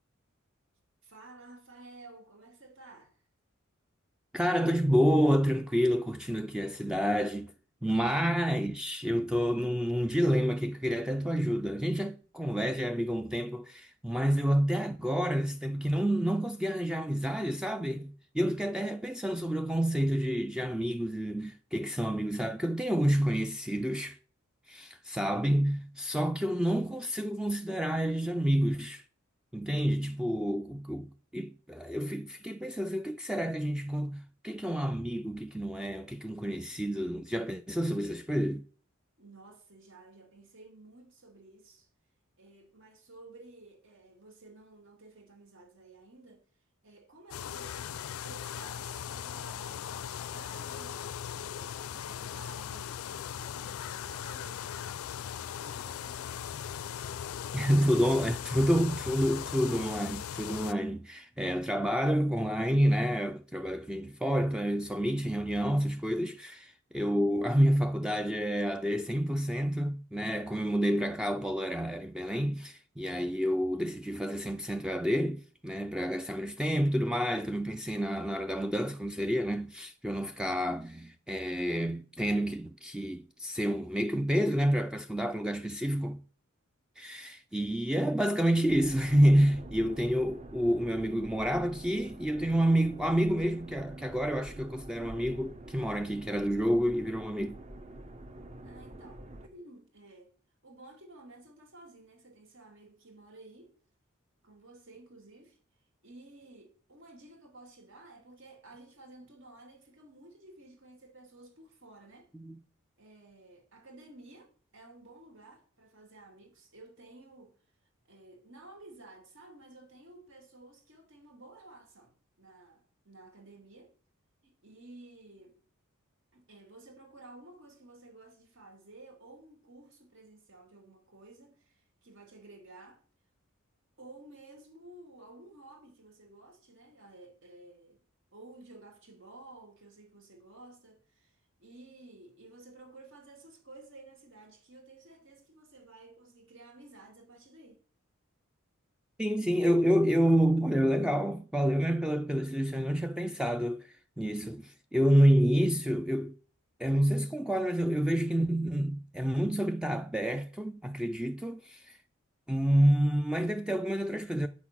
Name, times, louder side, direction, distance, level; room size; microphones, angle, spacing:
voice 1, 1.0-3.2 39.2-41.9 42.4-46.5 46.8-51.0 51.3-56.5 98.6-100.3 100.6-103.7 104.4-105.6 106.0-112.3 113.0-117.6 118.1-123.9 124.4-125.6 126.3-133.0 134.0-138.0 138.3-147.8, right 2 dB, 60° right, 2.4 m, -53 dB
voice 2, 4.3-7.5 7.8-24.2 24.7-29.0 29.5-38.6 57.5-86.2 87.0-97.6 112.3-112.6 149.2-156.4 156.8-162.0 162.5-164.5, equal, 5° right, 0.3 m, -29 dB
sound 1, 47.3-60.7, left 9 dB, 80° left, 0.4 m, -39 dB
sound 2, 88.7-99.5, right 1 dB, 35° right, 0.9 m, -47 dB
8.2 x 6.0 x 5.9 m
head